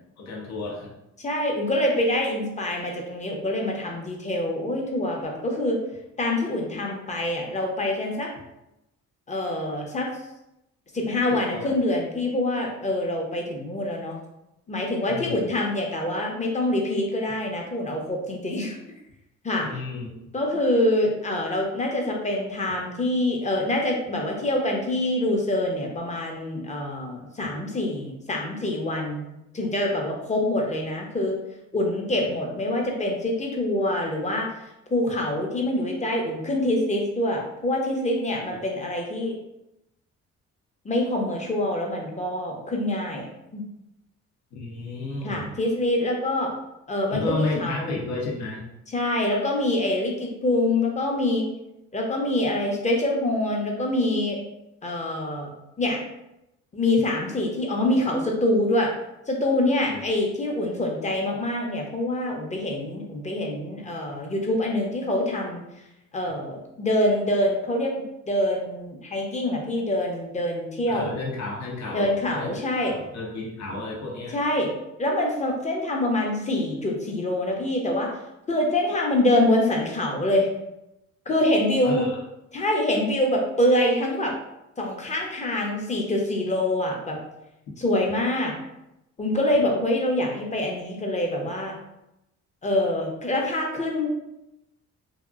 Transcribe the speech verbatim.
มาแกรมทัวร์ ใช่ อุ่นก็เลยไปได้ inspire มาจากตรงนี้ อุ่นก็เลยมาทำ detail อุ๊ย ทัวร์แบบ ก็คือตามที่อุ่นทำไปอะ เราไปกันสัก เอ่อ สัก สิบห้า วัน ครึ่งเดือนพี่ เพราะว่า เออ เราไปถึงนู่นแล้วเนาะ หมายถึงว่าที่อุ่นทำเนี่ยกะว่าไม่ต้อง รีพีต ก็ได้นะ เพราะอุ่นเอาครบจริง ๆ ค่ะ อืม ก็คือ เอ่อ เราน่าจะ spend time ที่ เอ่อ น่าจะแบบว่าเที่ยวกันที่ Lucerne เนี่ยประมาณ เอ่อ สามสี่ สามสี่ วัน ถึงจะแบบว่าครบหมดเลยนะ คืออุ่นเก็บหมด ไม่ว่าจะเป็น City Tour หรือว่าภูเขาที่มันอยู่ใกล้ ๆ อุ่นขึ้น Tizlis ด้วย เพราะว่า Tizlis เนี่ยมันเป็นอะไรที่ ไม่ commercial แล้วมันก็ขึ้นง่าย อืม อืค่ะ ม Tizlis แล้วก็ เอ่อ แลมั้นกก็็มไีม่ เขา private ด้วยใช่ไหม? ใช่ แล้วก็มีไอ้ Ritterkrug แล้วก็มี แล้วก็มีอะไร Stretterhorn แล้วก็มี เอ่อ เนี่ย มี สามสี่ ที่ อ๋อ มีเขา Stuhl ด้วย Stuhl เนี่ย ไอ้ที่อุ่นสนใจมาก ๆ เนี่ย เพราะว่าอุ่นไปเห็น อุ่นไปเห็น เอ่อ ยูทูบอันหนึ่งที่เขาทำ เอ่อ เดิน เดิน เขาเรียกเดิน hiking อะพี่ เดิน เดินเที่เออ ยว เดินเขา เดินเขา เดินเขา เดิน ใช่ เดินปีนเขา อะไรพวกเนี้ย ใช่ แล้วมัน ส เส้นทางประมาณ สี่จุดสี่ โลนะพี่ แต่ว่าคือเส้นทางมันเดินบนสันเขาเลย คือเห็นวิว อ้อ เหรอ? ใช่ เห็นวิวแบบเปลือยทั้งแบบ สอง ข้างทาง สี่จุดสี่ โลอะ แบบสวยมาก อุ่นก็เลยแบบ เฮ้ย เราอยากให้ไปอันนี้กันเลยแบบว่า เอ่อ แล้วค่าขึ้น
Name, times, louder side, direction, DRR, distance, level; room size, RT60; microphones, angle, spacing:
voice 1, 0.2-0.9 11.3-11.7 15.1-15.5 19.6-20.1 38.5-38.6 44.5-45.5 47.1-48.6 59.9-60.0 70.9-74.4 81.8-82.1 89.5-89.6, left 2 dB, 65° left, -2 dB, 0.8 m, -32 dB
voice 2, 1.2-5.8 6.2-8.3 9.3-10.1 10.9-14.2 14.7-18.8 19.4-19.7 20.3-29.3 29.5-31.4 31.7-34.5 34.9-39.3 40.8-43.3 43.5-43.6 45.2-46.5 46.9-48.0 48.9-51.5 51.9-54.4 54.8-55.5 55.8-56.0 56.7-58.9 59.3-65.6 66.1-67.9 68.3-71.1 71.9-73.0 74.3-74.7 75.0-78.1 78.5-80.5 81.3-82.1 82.5-84.3 84.8-87.2 87.8-88.5 89.2-91.7 92.6-94.1, left 1 dB, 25° left, 0 dB, 0.7 m, -25 dB
2.8 x 2.5 x 2.4 m, 0.88 s
cardioid pair, 90°, 30 cm